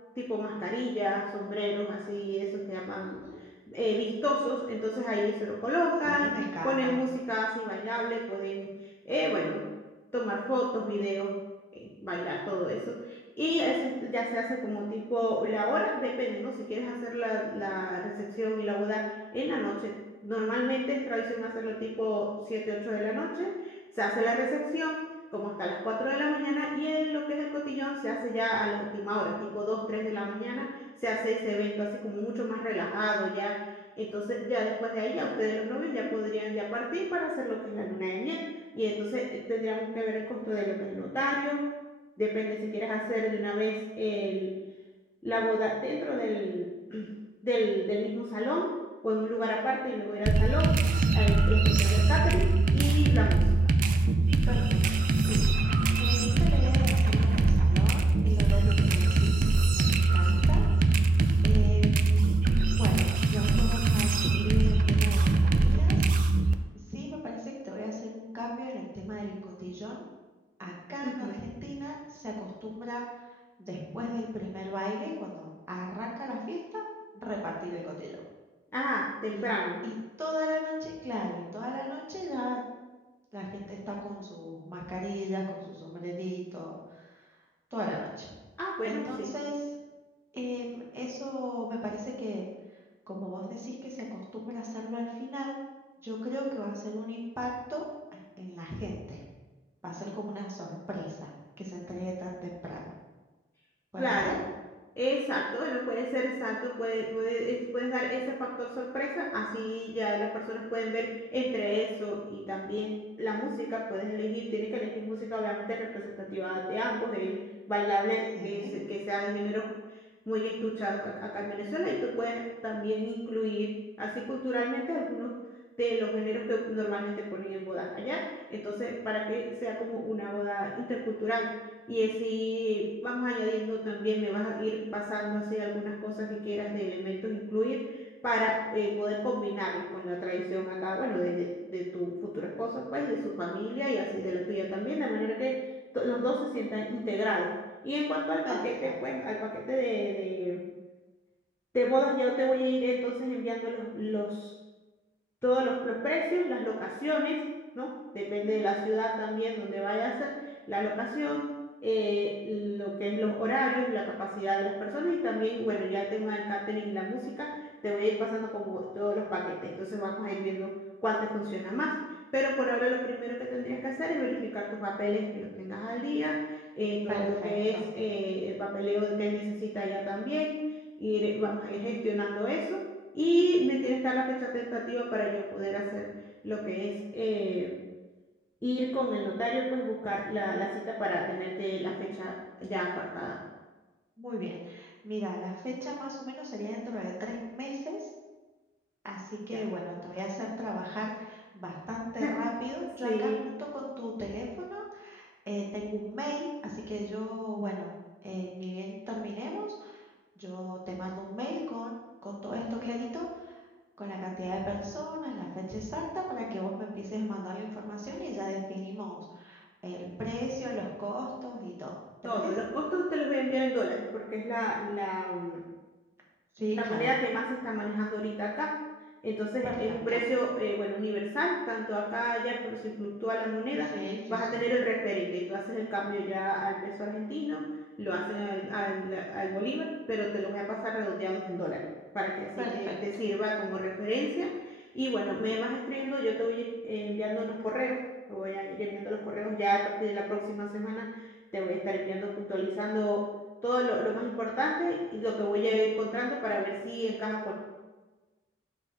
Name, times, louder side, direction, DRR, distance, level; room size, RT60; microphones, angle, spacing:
voice 1, 0.2-6.4 6.6-9.6 10.1-11.3 11.7-19.9 20.2-25.0 25.3-41.7 42.2-44.5 45.2-47.1 47.4-48.7 49.0-50.8 51.1-52.5 52.7-53.7 71.0-71.3 78.7-79.8 88.6-89.3 104.0-104.4 105.0-117.4 117.7-119.7 120.3-123.7 124.0-125.3 125.8-131.5 131.9-145.6 145.9-147.5 147.8-150.6 151.7-154.5 155.4-157.4 157.8-161.5 161.8-170.7 171.0-172.0 172.3-180.5 181.0-182.8 183.1-186.1 186.4-187.7 188.6-192.3 192.6-193.4 202.2-202.3 203.0-203.4 222.2-225.6 226.8-228.7 229.2-233.9 234.3-237.6 238.0-241.8 242.1-248.0 248.3-253.2 253.6-257.5, equal, 15° left, -4 dB, 0.7 m, -31 dB
voice 2, 3.0-3.4 6.0-6.9 54.5-61.2 61.4-62.3 62.7-66.5 66.9-70.0 70.6-73.3 73.6-76.8 77.1-78.2 79.3-79.5 79.8-82.6 83.3-87.2 87.7-88.3 88.6-89.6 90.3-92.4 93.1-95.6 96.0-97.8 98.1-99.2 99.8-101.3 101.6-102.8 103.9-104.4 118.3-118.7 148.4-148.9 158.4-158.7 177.1-177.8 194.2-198.1 199.0-207.9 208.2-210.1 210.4-213.6 214.0-221.9 222.3-222.5 226.5-227.1 229.6-230.2 233.9-234.6 242.6-243.0, equal, 15° right, -3 dB, 1.3 m, -37 dB
sound 1, 50.2-66.5, right 3 dB, 50° right, 0.4 m, -23 dB
6.6 x 4.6 x 4.5 m, 1.2 s
head